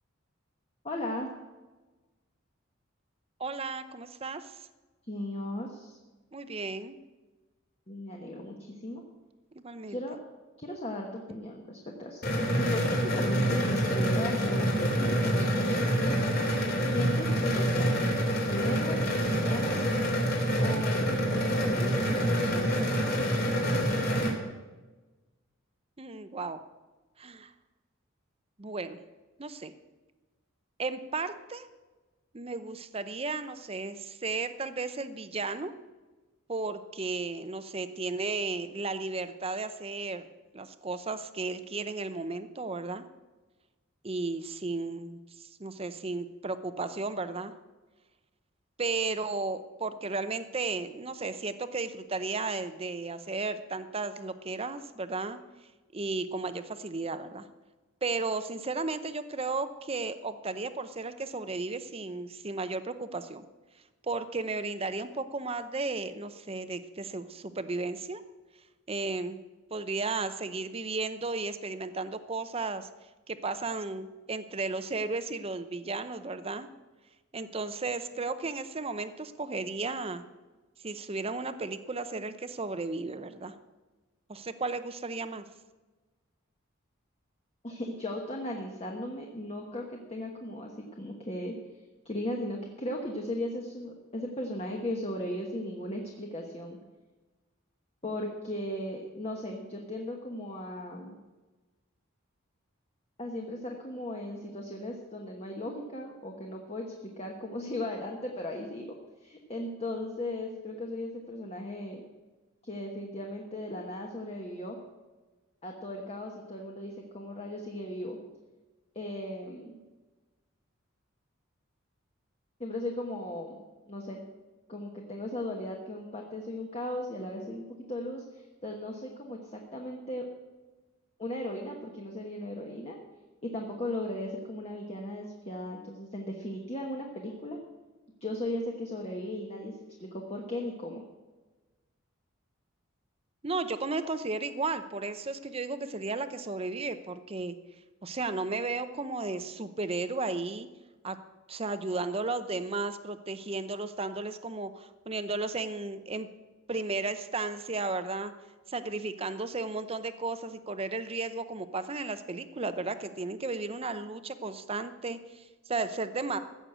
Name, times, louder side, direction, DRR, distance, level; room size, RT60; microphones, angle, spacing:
voice 1, 0.8-1.3 5.1-6.0 7.9-9.0 9.9-10.2 10.6-12.3 12.6-16.1 16.9-18.0 18.5-19.8 20.6-22.9 87.6-91.5 92.0-96.8 98.0-101.2 103.2-106.9 107.2-108.8 109.2-112.0 112.6-114.8 115.6-118.2 118.9-119.8 122.6-123.6 123.9-124.2 124.7-130.2 131.2-133.0 133.4-137.6 138.2-139.7 140.0-141.0, left 1 dB, 30° left, 1 dB, 1.2 m, -37 dB
voice 2, 3.4-4.6 6.3-7.0 9.6-10.2 26.0-26.6 27.2-27.5 28.6-29.0 29.4-29.7 30.8-31.7 32.3-35.7 36.5-40.2 40.5-43.0 44.0-47.5 48.8-55.4 55.9-57.5 58.0-63.4 64.0-68.2 68.9-69.4 69.7-72.9 73.3-76.7 77.3-80.2 80.8-83.5 84.3-85.4 143.4-147.5 148.0-150.7 151.0-151.2 151.5-156.3 156.7-158.3 158.7-166.4, right 3 dB, 30° right, 11 dB, 0.7 m, -34 dB
sound 1, 12.2-24.3, equal, 50° left, 3.1 m, -27 dB
15.5 x 6.5 x 7.8 m, 1.2 s
head